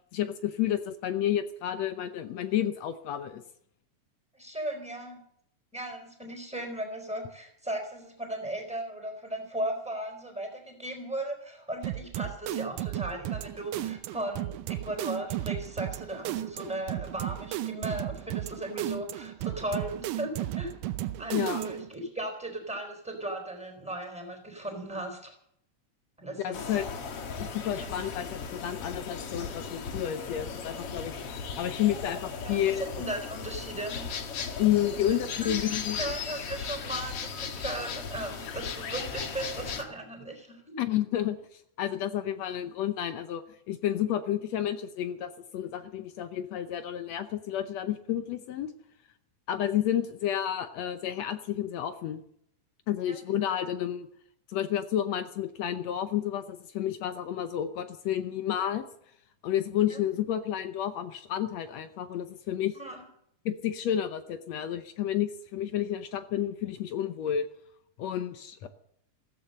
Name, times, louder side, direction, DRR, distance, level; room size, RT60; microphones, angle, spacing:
voice 1, 0.1-3.4 21.3-21.6 26.4-26.9 27.4-31.2 31.6-32.9 34.6-36.0 40.8-48.7 49.5-52.2 52.9-54.1 54.5-58.9 59.4-62.7 63.5-67.5 68.0-68.7, left 11 dB, 70° left, 10 dB, 1.8 m, -30 dB
voice 2, 4.3-5.2 5.7-20.8 21.2-25.3 26.2-26.8 27.7-28.0 32.4-32.6 33.0-34.0 35.0-35.1 35.4-35.5 35.9-40.6 53.1-53.2 59.9-60.0 62.7-63.0, right 1 dB, ahead, 4 dB, 3.7 m, -37 dB
sound 1, 11.8-21.9, right 14 dB, 85° right, 2.3 m, -34 dB
sound 2, 26.5-39.8, left 5 dB, 55° left, 2.2 m, -37 dB
15.5 x 14.0 x 6.6 m, 0.71 s
omnidirectional pair, 3.6 m